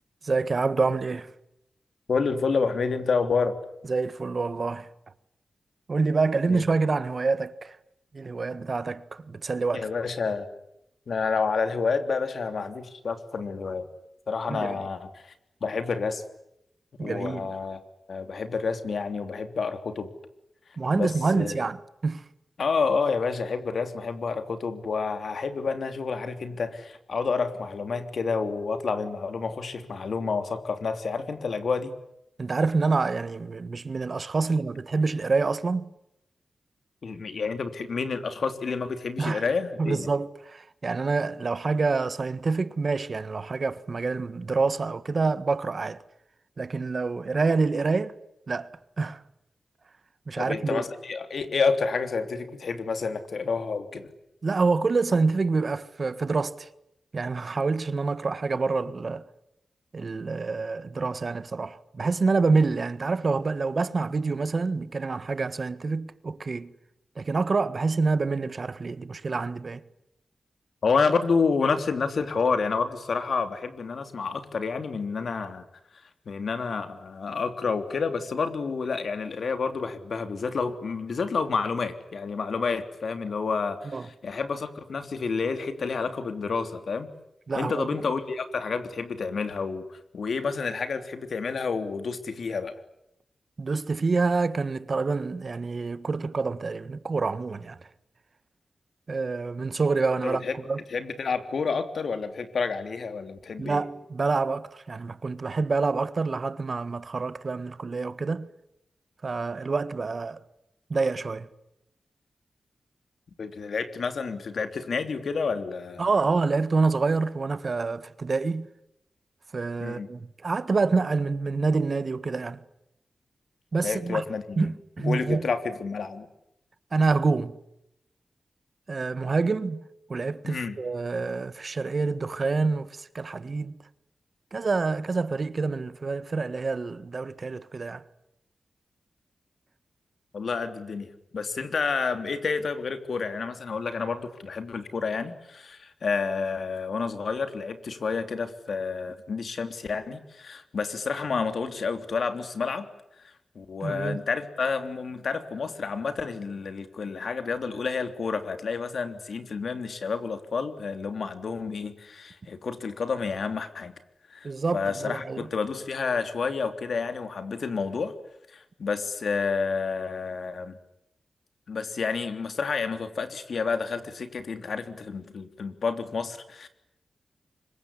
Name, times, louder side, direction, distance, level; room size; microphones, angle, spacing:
voice 1, 0.2-1.3 3.9-4.9 5.9-7.8 8.1-9.9 14.5-14.8 17.0-17.5 20.8-22.2 32.4-35.9 39.2-39.4 39.8-46.0 46.6-48.1 48.5-48.7 49.0-49.2 50.3-50.8 54.4-56.7 57.1-59.3 59.9-66.7 67.1-69.8 83.8-84.1 87.5-87.9 93.6-97.8 99.1-100.4 100.7-100.8 103.6-108.5 109.2-110.4 110.9-111.5 116.0-118.7 119.5-122.6 123.7-124.2 124.6-125.5 126.9-127.6 128.9-129.8 130.1-133.8 134.5-138.0 153.8-154.2 164.4-165.5, right 4 dB, 50° right, 1.5 m, -27 dB
voice 2, 2.1-3.6 6.5-6.6 9.7-10.5 11.1-13.9 14.3-15.3 15.6-16.2 17.0-17.8 18.1-20.1 20.9-21.5 22.6-31.9 37.0-40.1 50.4-54.1 70.8-75.6 76.2-87.1 87.5-92.7 100.2-100.6 100.9-103.8 113.4-116.1 119.8-120.1 123.8-124.6 125.0-126.3 130.4-130.8 140.3-152.9 153.2-163.9 164.3-168.1 168.5-170.8 171.7-176.7, left 5 dB, 75° left, 3.2 m, -29 dB
25.5 x 23.0 x 9.9 m
wide cardioid pair, 80°, 0 cm